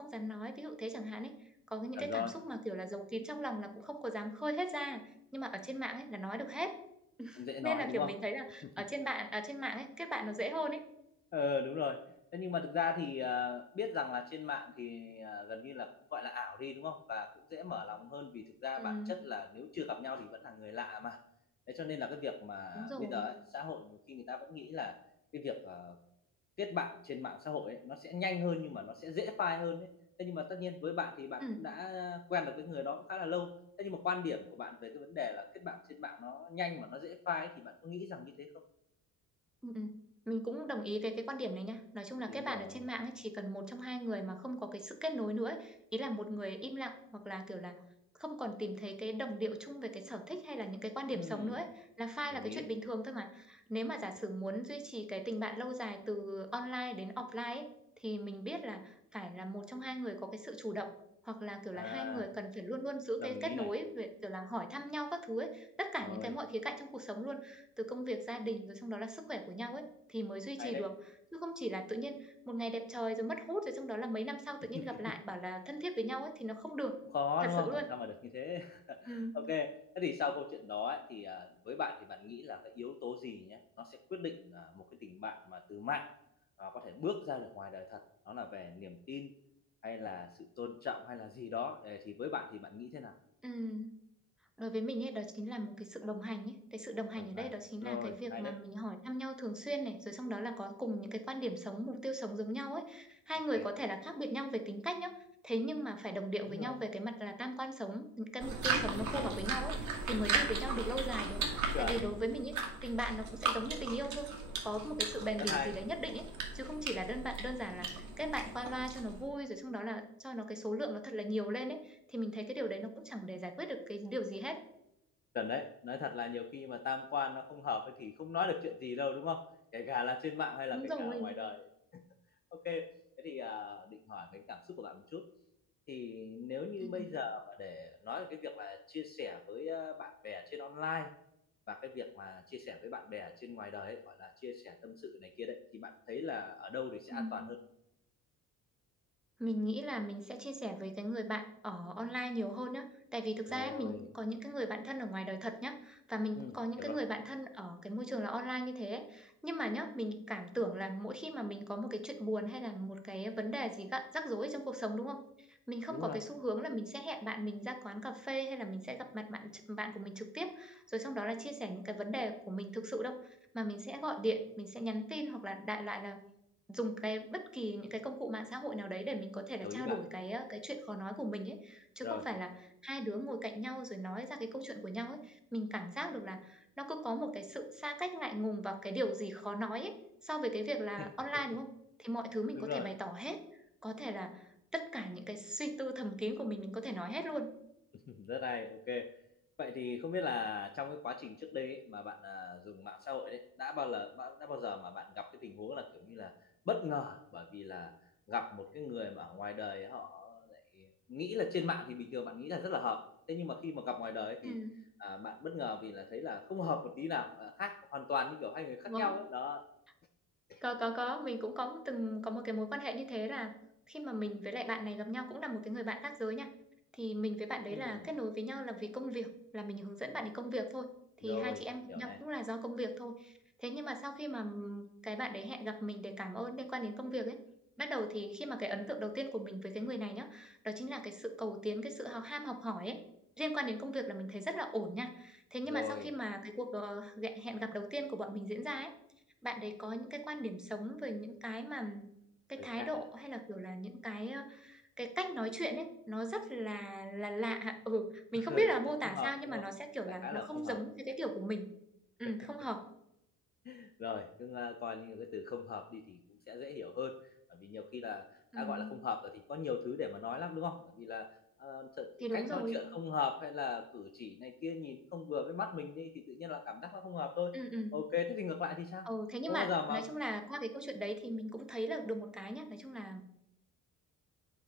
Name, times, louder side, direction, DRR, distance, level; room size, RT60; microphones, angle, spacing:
voice 1, 0.0-1.3 1.7-6.7 7.2-10.8 18.8-19.2 22.7-23.3 31.4-31.6 39.6-40.0 40.3-47.8 48.2-60.9 61.2-71.0 71.3-77.0 77.4-77.9 79.1-79.4 93.4-93.9 94.6-114.3 114.6-116.2 116.5-124.6 130.7-131.3 136.8-137.1 147.1-147.4 149.4-176.2 176.7-189.9 190.2-191.7 192.0-197.5 214.4-214.7 218.9-219.1 220.6-223.5 223.9-226.5 226.9-230.9 231.2-233.3 233.6-237.4 237.8-243.0 243.4-248.9 249.4-252.1 252.5-261.7 262.2-262.9 268.5-268.9 272.2-272.8 277.5-277.9 279.1-283.2, equal, ahead, 5 dB, 0.9 m, -39 dB
voice 2, 2.0-2.3 7.4-8.1 11.3-12.0 12.3-21.2 21.7-25.0 25.3-26.0 26.6-29.9 30.2-33.5 33.8-38.5 42.3-42.7 51.2-51.5 52.3-52.7 61.7-62.3 63.2-63.7 66.0-66.3 70.6-70.8 74.7-75.2 77.1-79.7 80.0-86.1 86.6-89.3 89.8-93.1 97.2-97.5 97.8-98.6 103.5-103.6 106.5-106.8 108.8-109.3 111.4-112.1 115.4-115.7 125.3-129.4 129.7-132.0 132.5-132.9 133.2-135.2 135.9-141.1 141.7-147.6 153.5-154.1 156.4-157.0 165.9-166.2 179.6-180.0 182.0-182.2 192.6-192.9 198.1-199.1 199.6-206.3 206.7-207.9 208.3-213.0 213.3-214.6 215.0-219.6 220.5-220.6 227.7-228.0 231.2-231.6 231.9-232.2 245.7-246.1 252.6-252.9 258.4-258.7 259.2-259.6 260.2-260.8 263.7-268.3 268.6-277.6 277.9-279.1 279.5-280.0, left 6 dB, 30° left, 8 dB, 0.4 m, -39 dB
sound 1, 108.4-119.3, right 4 dB, 55° right, 1.7 m, -37 dB
8.1 x 5.6 x 3.9 m, 0.79 s
cardioid pair, 135°, 34 cm